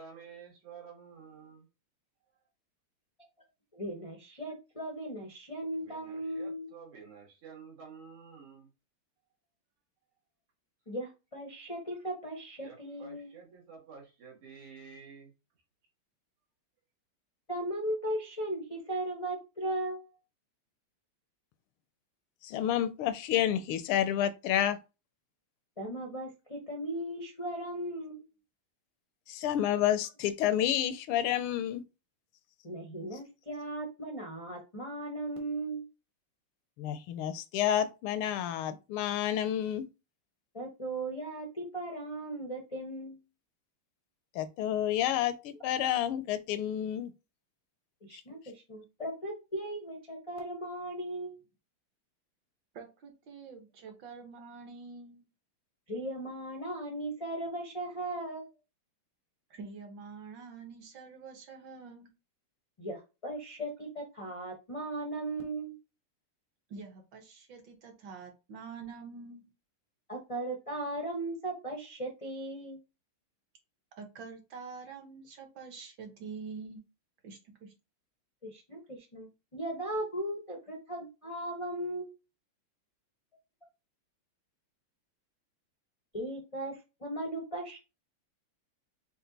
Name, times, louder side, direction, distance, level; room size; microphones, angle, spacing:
voice 1, 0.0-1.7 5.8-8.7 12.6-15.3, right 6 dB, 80° right, 2.8 m, -51 dB
voice 2, 3.7-6.7 10.9-13.3 17.5-20.1 25.8-28.3 32.6-35.9 40.5-43.2 48.0-51.4 55.9-58.5 62.8-65.8 70.1-72.8 78.4-82.1 86.1-87.8, right 1 dB, 60° left, 0.3 m, -37 dB
voice 3, 22.4-24.8 29.3-31.8 36.8-39.9 44.3-47.1 48.1-48.2, left 11 dB, 80° left, 1.4 m, -30 dB
voice 4, 52.7-55.3 59.5-62.1 66.7-69.5 74.0-76.8 77.2-77.7, right 5 dB, 60° right, 1.7 m, -46 dB
5.4 x 2.4 x 3.9 m
omnidirectional pair, 2.4 m